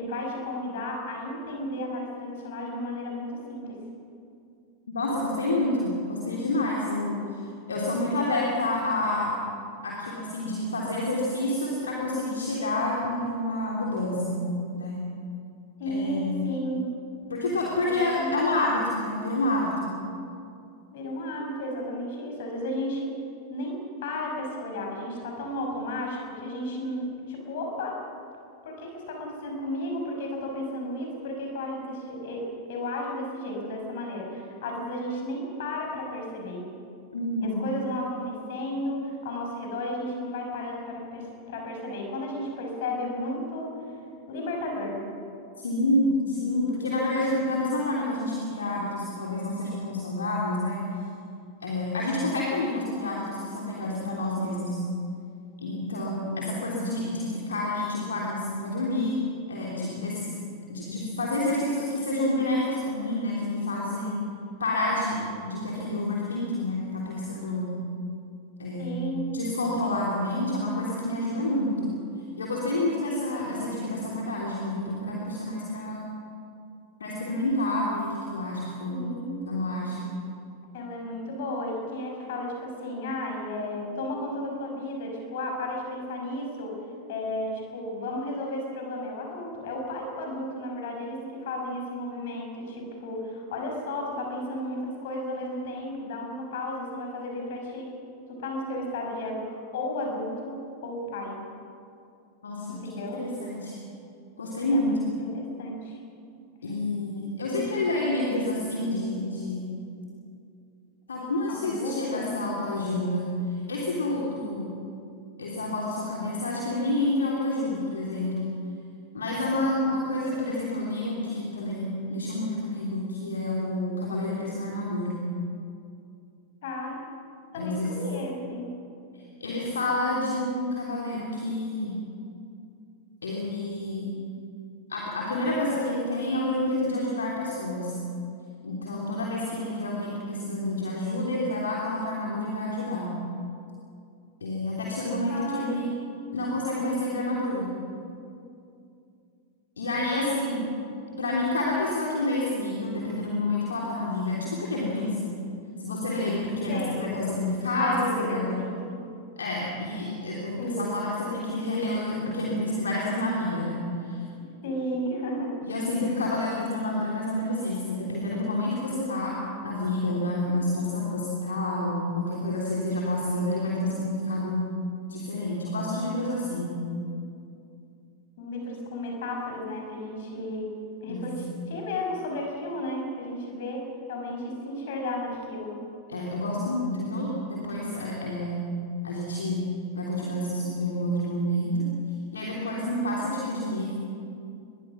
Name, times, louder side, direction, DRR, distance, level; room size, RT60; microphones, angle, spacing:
voice 1, 0.0-3.8 15.8-16.9 17.8-18.4 18.8-18.9 20.9-23.1 23.5-28.0 28.6-36.6 37.4-43.9 44.3-45.0 68.8-69.3 78.9-79.4 80.7-86.7 87.1-98.0 98.3-100.5 100.8-101.4 102.8-103.2 104.7-106.0 107.5-107.8 111.6-112.5 126.6-127.0 127.5-128.7 145.3-145.9 149.9-150.6 156.7-157.1 157.7-159.0 160.6-160.9 164.6-165.5 178.4-180.7 181.0-185.8, left 1 dB, 55° left, 1 dB, 6.3 m, -33 dB
voice 2, 4.9-7.4 7.7-9.4 9.8-14.4 14.8-15.0 15.9-16.4 17.3-19.9 37.1-37.6 45.6-50.8 51.6-54.8 55.6-59.1 59.5-60.3 60.7-64.2 64.6-67.7 68.6-68.9 69.3-71.9 72.4-76.0 77.0-79.0 79.5-80.0 102.4-103.7 104.4-104.9 106.6-109.6 111.1-113.2 113.7-114.7 115.4-118.5 119.1-125.2 127.5-127.9 129.1-131.9 133.2-134.1 134.9-137.9 138.6-143.1 144.4-145.9 146.3-147.7 149.8-150.7 151.2-155.3 155.8-158.5 159.4-164.2 165.6-169.3 169.6-174.6 175.1-176.7 181.1-181.5 186.1-188.6 189.0-189.6 189.9-191.9 192.3-193.9, left 1 dB, 70° left, -3 dB, 3.2 m, -29 dB
26.0 x 21.5 x 6.2 m, 2.5 s
figure-of-eight pair, 90°, 0 cm